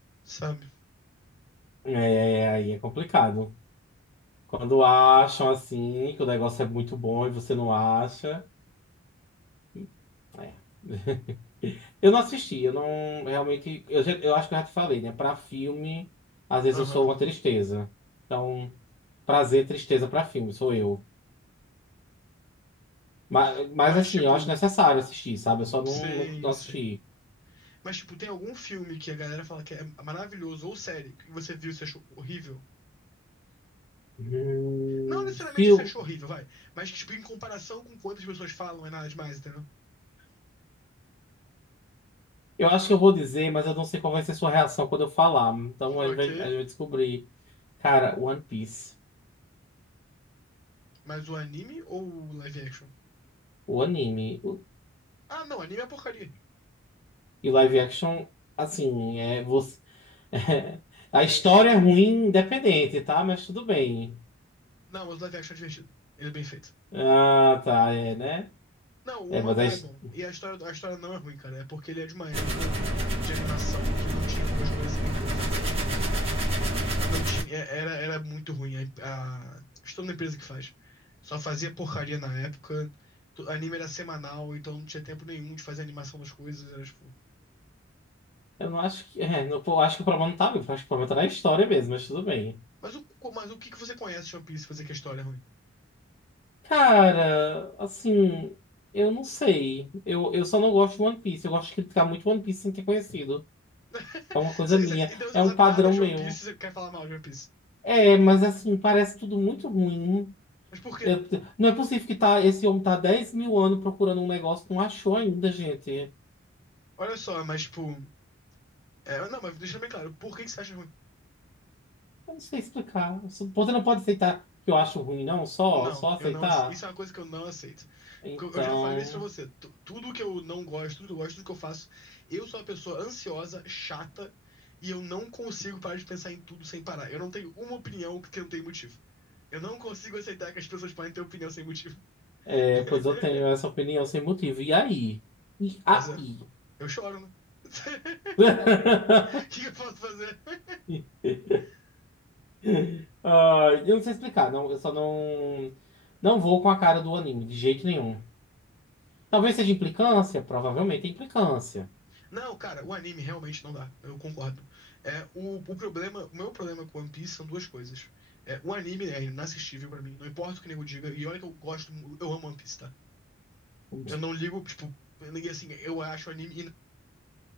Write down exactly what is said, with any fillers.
sabe? É, é, aí é complicado. Quando acham assim que o negócio é muito bom e você não acha. É. Eu não assisti, eu não realmente. Eu, já- eu acho que eu já te falei, né? Pra filme, às vezes eu sou Aham. uma tristeza. Então, prazer, tristeza pra filme, sou eu. Mas, mas Mas, assim, eu acho tipo, necessário assistir, sabe? Eu só não, não, não sim, sim. assisti. Mas, tipo, tem algum filme que a galera fala que é maravilhoso, ou série, que você viu e você achou horrível? Não Hum, necessariamente que você fil- achou horrível, vai. Mas que, tipo, em comparação com quantas pessoas falam, é nada demais, entendeu? eu acho que eu vou dizer, mas eu não sei qual vai ser a sua reação quando eu falar. Então a gente vai, a Ok. gente vai descobrir. Cara, One Piece. Mas o anime ou o live action? O anime. O- Ah, não, anime é porcaria. E o live action, assim, é você. A história é ruim, independente, tá? Mas tudo bem. Não, mas o live action é divertido. Ele é bem feito. Ah, tá, é, né? Não, o É, mas a, mangá é his- bom. E a história, a história não é ruim, cara. É porque ele é de uma época de animação que não tinha como as coisas serem boas. Não tinha, é- era, era muito ruim. A, a, estou na empresa que faz. Só fazia porcaria na época. O anime era semanal, então não tinha tempo nenhum de fazer a animação das coisas. Era tipo. eu não acho que. É, não, eu acho que o problema não tá ali. Eu acho que o problema tá na história mesmo, mas tudo bem. Mas o, mas o que, que você conhece de One Piece pra fazer que a história é ruim? Cara, assim, eu não sei. Eu, eu só não gosto de One Piece. Eu gosto de criticar muito One Piece sem ter conhecido. É uma coisa Você- você- minha. então você É não um sabe nada padrão de One Piece meu. e você quer falar mal de One Piece. É, mas assim, parece tudo muito ruim. Mas por quê? Eu- não é possível que tá, esse homem tá dez mil anos procurando um negócio que não achou ainda, gente. Olha só, mas tipo. É, não, mas deixa bem claro, por que, que você acha ruim? Eu não sei explicar. Você não pode aceitar que eu acho ruim, não? Só, Não, só eu não. ace- aceitar? Isso é uma coisa que eu não aceito. Porque Eu eu já falei isso pra Então. você. Tu- Tudo que eu não gosto, tudo que eu gosto, tudo que eu faço, eu sou uma pessoa ansiosa, chata, e eu não consigo parar de pensar em tudo sem parar. Eu não tenho uma opinião que não tem motivo. Eu não consigo aceitar que as pessoas podem ter opinião sem motivo. É, pois eu tenho essa opinião sem motivo. E aí? E Pois é, aí? eu choro, né? O que eu posso fazer? Ah, eu não sei explicar, não, eu só não não vou com a cara do anime, de jeito nenhum. Talvez seja implicância, provavelmente é implicância. Não, cara, o anime realmente não dá. Eu concordo. É, o, o problema, o meu problema com One Piece são duas coisas. É, o anime é inassistível pra mim, não importa o que o nego diga. E olha que eu gosto, eu amo One Piece, tá? Eu não ligo, tipo, ninguém assim, eu acho o anime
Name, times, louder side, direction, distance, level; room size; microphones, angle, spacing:
voice 1, 0.2-0.7 16.7-17.1 23.5-23.6 23.8-24.6 25.9-26.9 27.5-32.6 35.1-39.6 46.0-46.5 51.1-52.9 55.3-56.3 64.9-65.9 66.2-66.7 69.0-76.0 77.1-82.9 83.4-87.1 92.8-95.4 103.9-107.5 110.7-111.1 117.0-118.1 119.1-120.9 125.7-139.0 139.5-141.9 142.4-143.4 145.9-146.2 146.8-147.3 147.6-148.4 149.3-150.8 162.1-172.9 174.1-174.9 175.2-176.7, left 1 dB, 20° left, 0.9 m, -38 dB
voice 2, 1.8-3.5 4.6-8.4 9.7-9.9 10.3-10.5 10.8-16.0 16.5-17.9 18.3-18.7 19.3-21.0 23.3-27.0 34.2-35.9 42.6-46.7 46.9-47.2 47.8-48.9 53.7-54.6 57.4-58.3 58.6-59.7 60.3-60.8 61.1-64.2 66.9-68.5 69.3-69.8 88.6-92.6 96.7-98.5 98.9-103.4 104.3-105.1 105.3-106.3 107.8-110.3 111.0-116.1 122.3-126.7 128.2-129.2 142.5-145.2 145.6-146.3 148.4-149.4 150.9-151.0 151.2-151.7 152.6-155.7 156.2-158.2 159.3-161.9 173.9-174.1, left 2 dB, 35° left, 0.4 m, -24 dB
sound 1, 72.3-77.4, equal, 30° right, 0.8 m, -28 dB
2.2 x 2.2 x 3.1 m
head